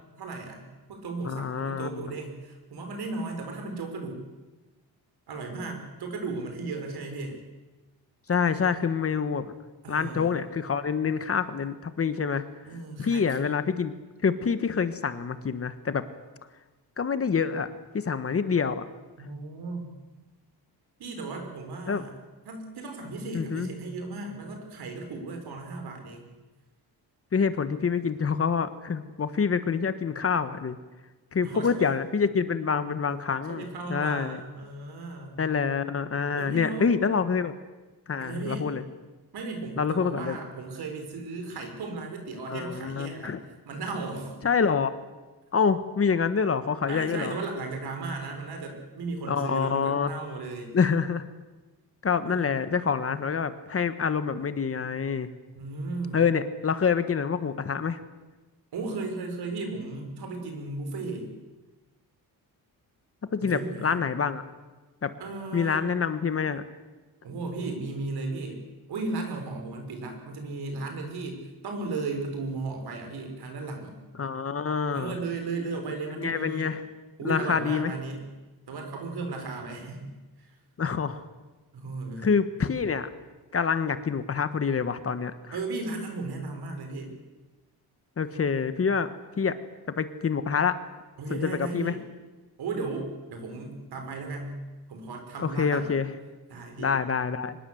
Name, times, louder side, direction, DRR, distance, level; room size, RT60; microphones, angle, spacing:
voice 1, 0.2-4.2 5.3-7.4 9.8-10.3 12.6-13.4 19.2-19.9 21.0-22.1 22.5-26.3 31.4-31.9 33.5-35.4 36.4-36.9 38.2-38.7 39.3-43.3 43.7-44.4 46.9-50.7 52.2-52.5 55.6-56.2 58.7-61.3 63.4-64.0 65.2-66.0 67.2-68.6 68.9-74.0 74.9-76.7 77.2-78.2 78.7-80.1 80.4-80.6 81.7-82.3 85.5-87.1 91.2-92.0 92.6-94.6 94.9-95.9 96.5-97.0, right 3 dB, 80° right, 5 dB, 5.9 m, -35 dB
voice 2, 1.2-2.1 8.3-9.5 9.9-12.4 13.0-13.9 14.2-16.0 17.0-17.7 17.9-18.8 21.9-22.0 23.3-23.7 27.3-30.8 31.3-34.4 35.4-37.5 38.1-38.8 39.8-40.4 42.5-43.4 44.4-44.9 45.5-47.4 49.3-50.1 50.7-51.2 52.0-55.3 56.1-58.0 63.3-64.4 65.0-65.1 65.5-66.6 74.2-75.1 76.2-76.9 77.2-77.9 80.8-81.2 82.2-83.1 83.5-85.6 88.2-89.1 89.4-89.5 90.0-90.8 91.3-91.9 95.4-96.1 96.8-97.5, left 6 dB, 35° left, 11 dB, 1.4 m, -26 dB
24.5 x 20.5 x 8.0 m, 1.2 s
wide cardioid pair, 145°, 38 cm